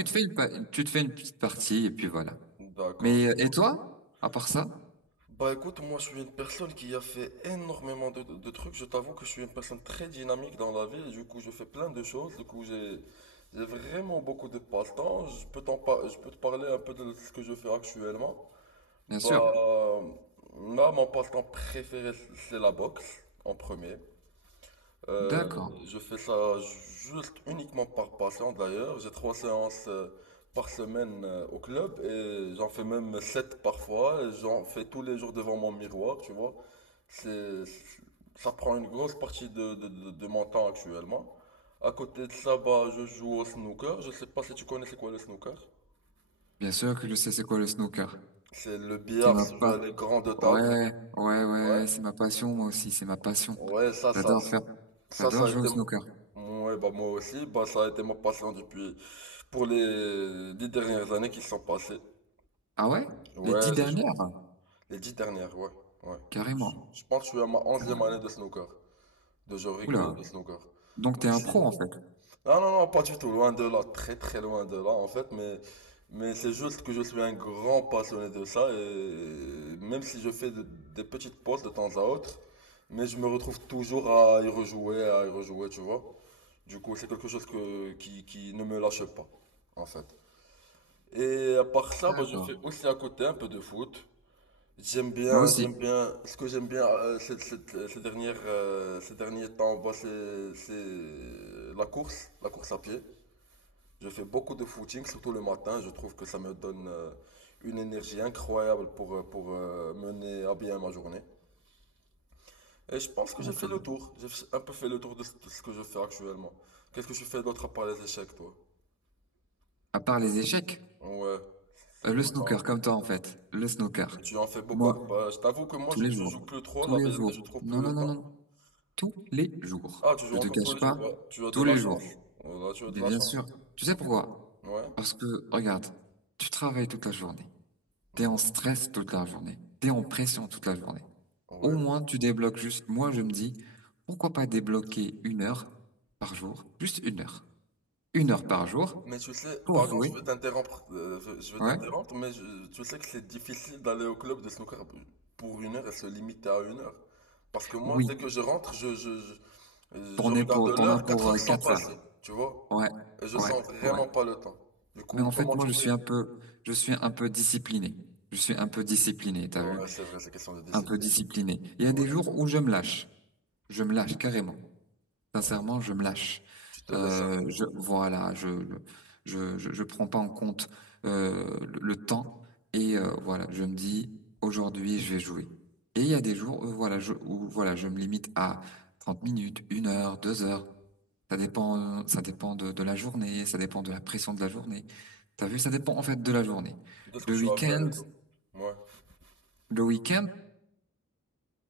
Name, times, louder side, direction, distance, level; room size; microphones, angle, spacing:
voice 1, 0.0-2.3 3.0-3.8 4.2-4.7 19.1-19.4 25.2-25.7 46.6-48.2 49.3-49.7 50.4-53.6 54.1-54.6 55.2-56.0 62.8-63.1 63.4-64.3 66.3-66.7 67.9-68.0 69.9-70.1 71.0-71.9 92.1-92.5 95.3-95.7 113.4-113.8 119.9-120.8 122.0-124.2 124.7-124.9 126.0-126.3 126.9-127.3 127.6-128.2 129.0-130.0 130.4-131.0 131.5-132.0 132.9-133.4 133.8-134.3 135.0-135.8 136.4-137.4 138.2-139.6 139.8-141.0 141.6-143.5 144.1-145.6 146.2-147.4 148.1-148.9 149.7-150.1 151.6-151.8 157.8-158.1 160.2-161.8 162.7-162.9 163.3-163.5 163.8-164.0 165.1-166.3 166.6-167.9 168.3-170.1 170.7-173.0 173.7-174.5 175.3-182.3 182.7-184.1 184.4-185.4 185.9-188.8 189.1-190.6 191.3-197.9 199.7-200.3, right 3 dB, 90° right, 1.1 m, -29 dB
voice 2, 2.6-3.5 5.3-18.4 19.1-20.2 20.5-23.2 23.4-24.0 25.1-30.1 30.5-36.5 37.1-38.0 38.4-41.3 41.8-45.6 48.5-50.8 51.6-51.9 53.6-54.5 55.1-55.8 56.4-62.0 63.4-63.9 64.9-65.7 66.0-66.2 66.6-66.7 67.1-68.7 69.5-70.6 71.2-71.6 72.4-86.0 86.7-89.3 89.8-90.0 91.1-94.0 94.8-103.0 104.0-111.2 112.9-116.5 116.9-118.5 121.0-121.4 122.4-122.5 124.3-127.4 127.7-128.1 130.0-132.0 132.4-133.3 133.9-134.0 134.6-134.9 138.1-138.4 141.5-141.8 149.1-155.0 155.4-157.0 157.5-161.9 162.2-162.6 163.2-164.6 164.9-165.9 169.6-170.8 171.9-172.0 175.4-175.5 176.7-177.3 197.1-197.9 198.5-199.0, right 4 dB, 55° right, 1.0 m, -32 dB
27.5 x 24.5 x 6.9 m
head